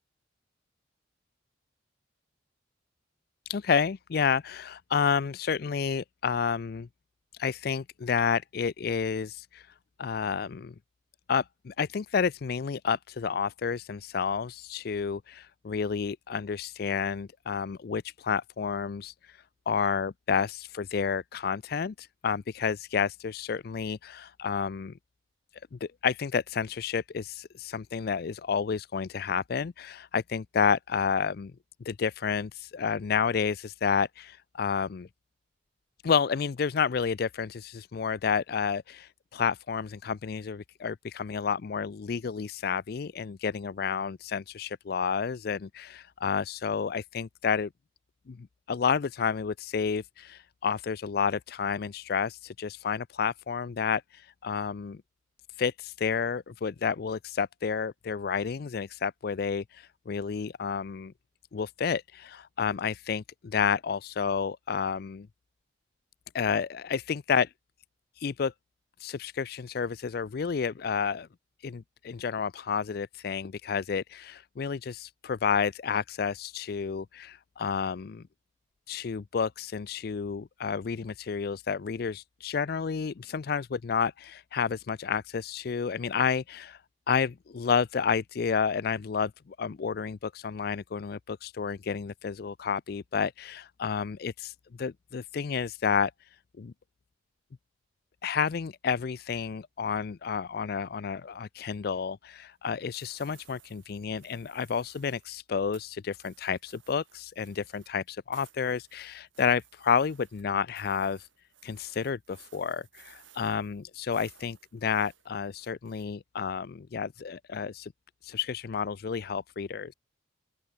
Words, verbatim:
Okay, yeah. Um, certainly, um, I think that it is um, up. I think that it's mainly up to the authors themselves to really understand um, which platforms are best for their content. Um, because yes, there's certainly um, th- I think that censorship is something that is always going to happen. I think that um, the difference uh, nowadays is that, um, well, I mean, there's not really a difference. It's just more that uh, platforms and companies are, bec- are becoming a lot more legally savvy in getting around censorship laws. And uh, so I think that it Mhm. A lot of the time, it would save authors a lot of time and stress to just find a platform that um, fits their would- that will accept their their writings and accept where they really um, will fit. Um, I think that also. Um, uh, I think that ebook subscription services are really a uh, in in general a positive thing because it really just provides access to um, to books and to uh, reading materials that readers generally sometimes would not have as much access to. I mean, I I love the idea, and I've loved um, ordering books online or going to a bookstore and getting the physical copy. But um, it's the the thing is that having everything on uh, on a on a, a Kindle uh, is just so much more convenient. And I've also been exposed to different types of books and different types of authors that I probably would not have considered before. Um, so I think that uh, certainly, um, yeah, the, uh, sub- subscription models really help readers.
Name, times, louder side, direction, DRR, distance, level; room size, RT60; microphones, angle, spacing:
voice 1, 3.5-6.9 7.4-9.7 10.0-10.7 11.3-19.4 19.7-24.9 25.7-31.5 31.9-35.1 36.0-47.7 48.3-55.0 55.6-61.1 61.5-65.3 66.3-67.5 68.2-68.5 69.0-71.3 71.6-78.2 78.9-86.8 87.1-96.1 96.6-96.7 98.2-111.3 111.6-117.9 118.2-119.9, left 6 dB, 50° left, 0.4 m, -30 dB
Snow shovel, 102.9-105.3 105.7-116.0, right 11 dB, 85° right, 6.4 m, -59 dB
open air
head